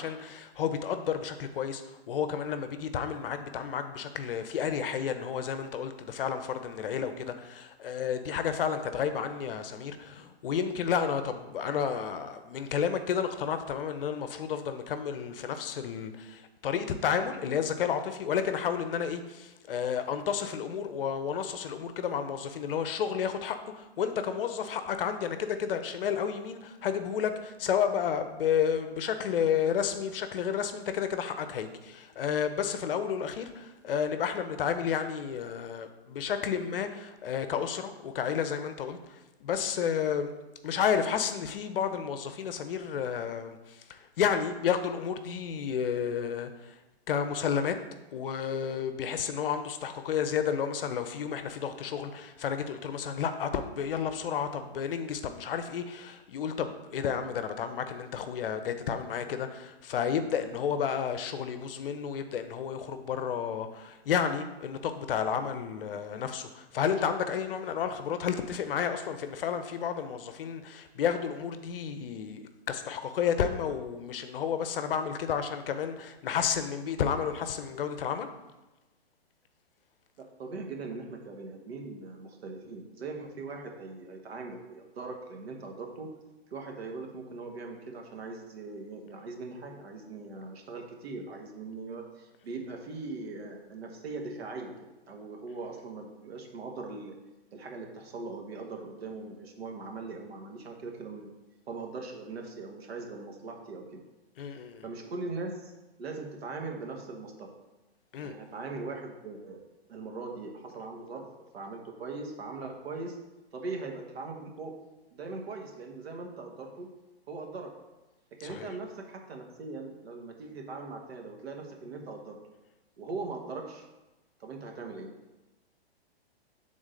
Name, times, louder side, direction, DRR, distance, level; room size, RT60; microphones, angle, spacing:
voice 1, 0.0-40.3 40.6-46.8 47.1-47.8 48.1-78.3 104.4-104.8 108.1-108.3 118.4-118.7, left 7 dB, 60° left, 9 dB, 0.7 m, -31 dB
voice 2, 80.2-86.1 86.5-94.7 95.1-97.1 97.5-101.3 101.7-104.0 104.8-105.7 106.0-107.5 108.2-109.6 109.9-111.2 111.5-113.2 113.5-114.8 115.1-116.9 117.3-117.7 118.3-122.4 123.0-123.8 124.4-125.1, right 3 dB, 70° right, 2 dB, 1.4 m, -40 dB
7.9 x 3.8 x 3.8 m, 1.1 s
hypercardioid pair, 145°, 33 cm